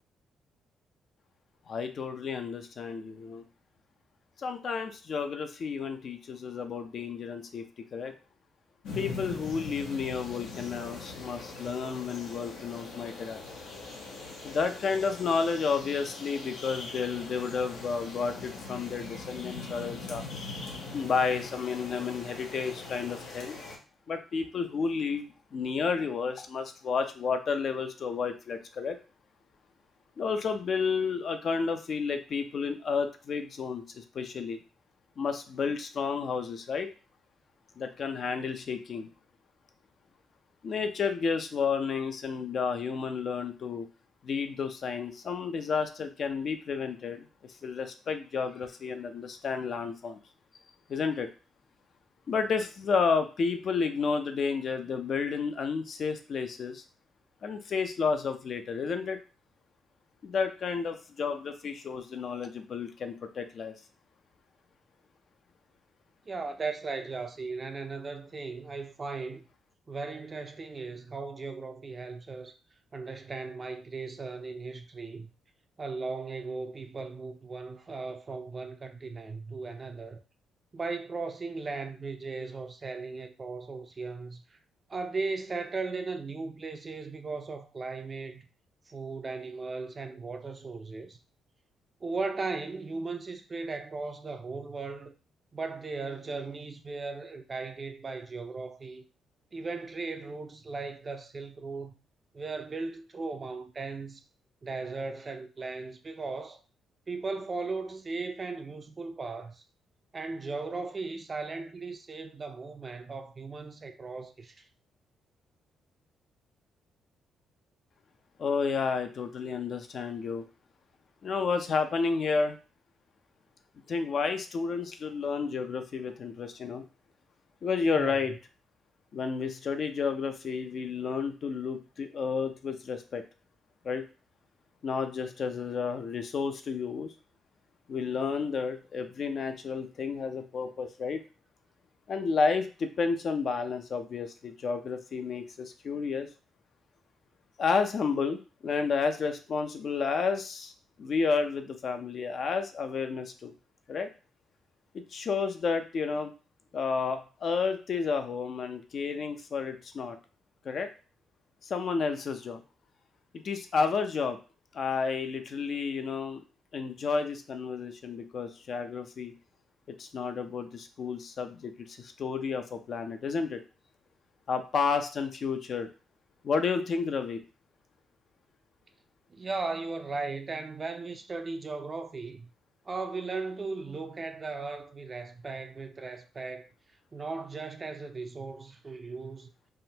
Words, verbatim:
I totally understand, you know. Sometimes geography even teaches us about danger and safety, correct? People who live near volcanoes must learn when volcanoes might erupt. That kind of knowledge, obviously, because they'll, they would have uh, got it from their descendants or else uh, by some in, I mean, heritage kind of thing. But people who live near rivers must watch water levels to avoid floods, correct? And also, build a kind of feel like people in earthquake zones, especially, must build strong houses, right? That can handle shaking. Nature gives warnings, and uh, human learn to read those signs. Some disaster can be prevented if we respect geography and understand landforms, isn't it? But if uh, people ignore the danger, they build in unsafe places and face loss of later, isn't it? That kind of geography shows the knowledgeable can protect life. Yeah, that's right, Yasin. And another thing I find very interesting is how geography helps us understand migration in history. Uh, long ago, people moved one uh, from one continent to another by crossing land bridges or sailing across oceans. Uh, they settled in a new places because of climate, food, animals, and water sources. Over time, humans spread across the whole world, but their journeys were guided by geography. Even trade routes like the Silk Road were built through mountains, deserts, and plains because people followed safe and useful paths. And geography silently shaped the movement of humans across history. Oh, yeah, I totally understand you. You know what's happening here? I think why students should learn geography with interest, you know? Because you're right. When we study geography, we learn to look the earth with respect, right? Not just as a resource to use. We learn that every natural thing has a purpose, right? And life depends on balance, obviously. Geography makes us curious, as humble, and as responsible as we are with the family, as awareness too, correct? It shows that, you know, uh, Earth is a home and caring for it's not, correct? Someone else's job. It is our job. I literally, you know, enjoy this conversation because geography, it's not about the school subject, it's a story of a planet, isn't it? Our past and future. What do you think, Ravi? Yeah, you are right. And when we study geography, uh, we learn to look at the earth with respect, with respect, not just as a resource to use.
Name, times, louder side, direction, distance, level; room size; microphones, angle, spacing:
voice 1, 1.7-3.4 4.4-8.1 8.9-13.4 14.4-20.2 20.9-23.6 24.1-29.0 30.2-34.6 35.2-36.9 37.8-39.1 40.6-43.9 44.2-47.2 47.6-50.2 50.9-51.3 52.3-56.8 57.4-59.2 60.2-63.7 118.4-120.4 121.2-122.6 123.9-126.8 127.6-128.3 129.1-133.2 133.8-134.0 134.8-137.1 137.9-141.2 142.1-146.3 147.6-150.7 151.0-153.5 153.9-154.1 154.9-156.3 156.7-160.2 160.6-160.9 161.6-162.6 163.3-164.4 164.7-166.4 166.7-169.3 169.9-173.6 174.5-175.9 176.4-177.4, left 5 dB, 55° left, 0.4 m, -31 dB
sound 1, 8.8-23.8, left 3 dB, 85° left, 0.8 m, -42 dB
voice 2, 66.3-69.4 69.9-72.6 72.9-75.3 75.8-80.2 80.7-84.6 84.9-88.5 88.9-91.2 92.0-95.1 95.5-99.1 99.5-102.0 102.3-104.2 104.6-106.6 107.1-109.6 110.1-114.6 128.0-128.3 179.3-182.5 182.8-186.7 187.1-189.5, right 4 dB, 35° right, 0.4 m, -37 dB
3.4 x 2.2 x 2.8 m
cardioid pair, 90°, 0 cm